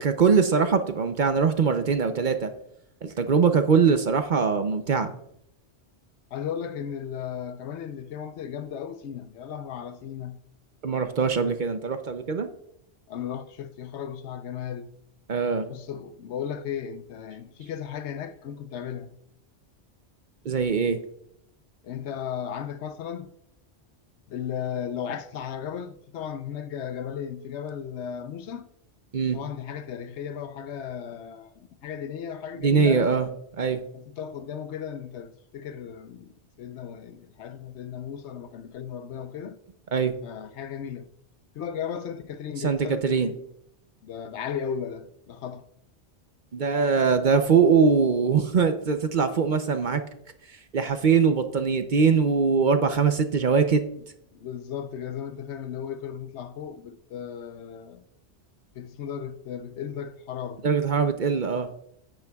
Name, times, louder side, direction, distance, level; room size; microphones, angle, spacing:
voice 1, 0.0-2.5 3.0-5.1 10.8-12.5 15.3-15.7 20.4-21.0 29.1-29.4 32.6-33.3 33.6-33.8 39.9-40.1 42.6-43.3 46.5-50.0 50.7-53.8 60.6-61.7, right 5 dB, 50° right, 0.7 m, -22 dB
voice 2, 6.3-10.4 13.1-15.0 15.7-19.2 21.8-23.4 24.3-28.7 29.3-33.4 33.9-39.6 40.2-41.1 41.5-43.5 44.0-45.7 54.3-58.0 58.7-60.7, left 8 dB, 75° left, 0.9 m, -35 dB
13.0 x 9.5 x 2.3 m
omnidirectional pair, 1.2 m